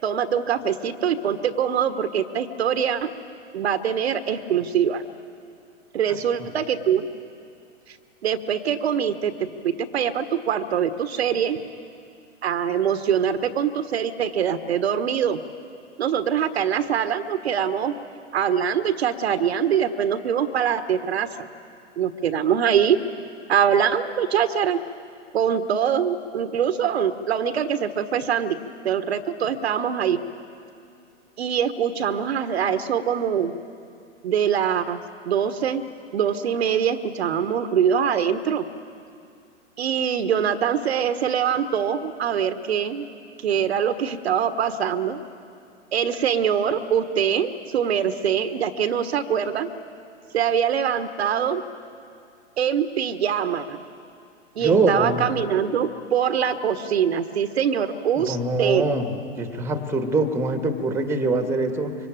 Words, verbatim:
tómate un cafecito y ponte cómodo porque esta historia va a tener exclusiva. Resulta que tú, después que comiste, te fuiste para allá para tu cuarto a ver tu serie, a emocionarte con tu serie y te quedaste dormido. Nosotros acá en la sala nos quedamos hablando y chachareando y después nos fuimos para la terraza. Nos quedamos ahí hablando, cháchara, con todo. Incluso la única que se fue fue Sandy. Del resto todos estábamos ahí. Y escuchamos a, a eso como de las doce, doce y media, escuchábamos ruidos adentro. Y Jonathan se, se levantó a ver qué, qué era lo que estaba pasando. El señor, usted, su merced, ya que no se acuerda, se había levantado en pijama y ¿Yo? estaba caminando por la cocina. Sí, señor, usted. No, esto es absurdo. ¿Cómo se te ocurre que yo voy a hacer eso?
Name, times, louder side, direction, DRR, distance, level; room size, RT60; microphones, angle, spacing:
voice 1, 0.0-3.1 3.5-5.0 5.9-7.1 7.9-8.0 8.2-11.6 12.4-15.4 16.0-17.9 18.3-21.5 22.0-23.0 23.5-24.8 25.3-28.6 28.8-30.2 31.4-33.5 34.2-35.8 36.1-38.6 39.8-43.1 43.4-45.2 45.9-49.7 50.3-51.6 52.6-53.8 54.5-58.9, right 8 dB, 55° right, 10 dB, 1.3 m, -23 dB
voice 2, 54.6-55.2 58.2-61.9, right 3 dB, 5° right, 7 dB, 1.6 m, -23 dB
25.5 x 24.0 x 8.9 m, 2.4 s
figure-of-eight pair, 115°, 39 cm